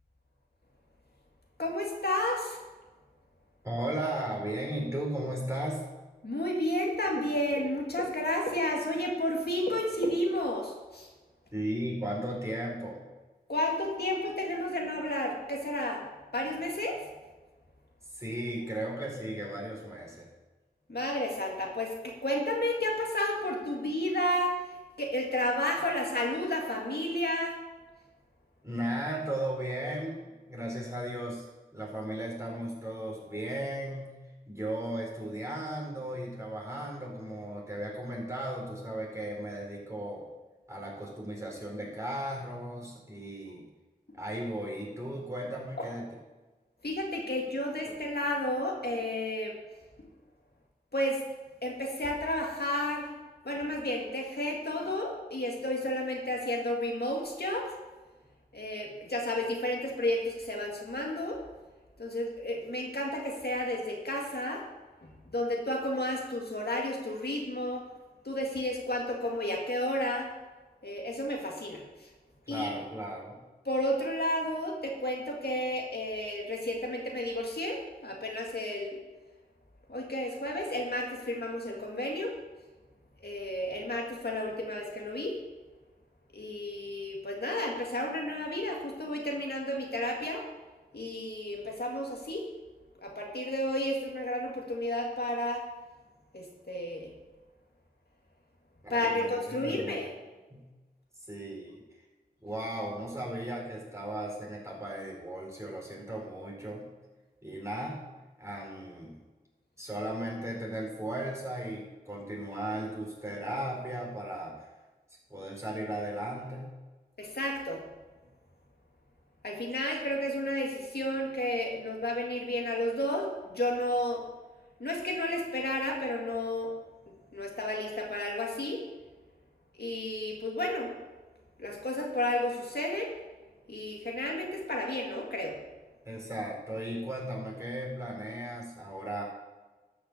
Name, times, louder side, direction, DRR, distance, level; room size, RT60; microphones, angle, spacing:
voice 1, 1.6-2.6 6.2-11.1 13.5-17.0 20.9-24.5 25.0-27.6 46.8-49.6 50.9-51.2 51.6-53.1 53.4-57.7 58.5-61.4 62.0-64.6 65.0-67.8 68.3-70.3 70.8-71.8 72.5-72.7 73.7-79.0 79.9-82.4 83.2-85.4 86.3-90.4 90.9-92.5 93.0-95.6 96.3-97.1 98.9-100.1 117.2-117.8 119.4-124.2 124.8-126.7 127.3-128.8 129.8-130.9 131.6-133.1 133.7-135.6, left 1 dB, 85° left, -1 dB, 2.0 m, -32 dB
voice 2, 3.6-5.8 11.5-13.0 18.1-20.3 28.6-31.5 31.7-34.2 34.5-40.2 40.7-43.7 44.2-46.1 47.9-48.0 72.5-73.4 98.8-100.0 100.5-100.7 101.3-101.8 102.4-106.9 107.4-108.0 108.4-109.1 109.8-114.7 115.3-116.7 136.0-139.2, right 1 dB, 20° right, -2 dB, 4.2 m, -36 dB
12.5 x 5.9 x 6.6 m, 1.2 s
wide cardioid pair, 45°, 16 cm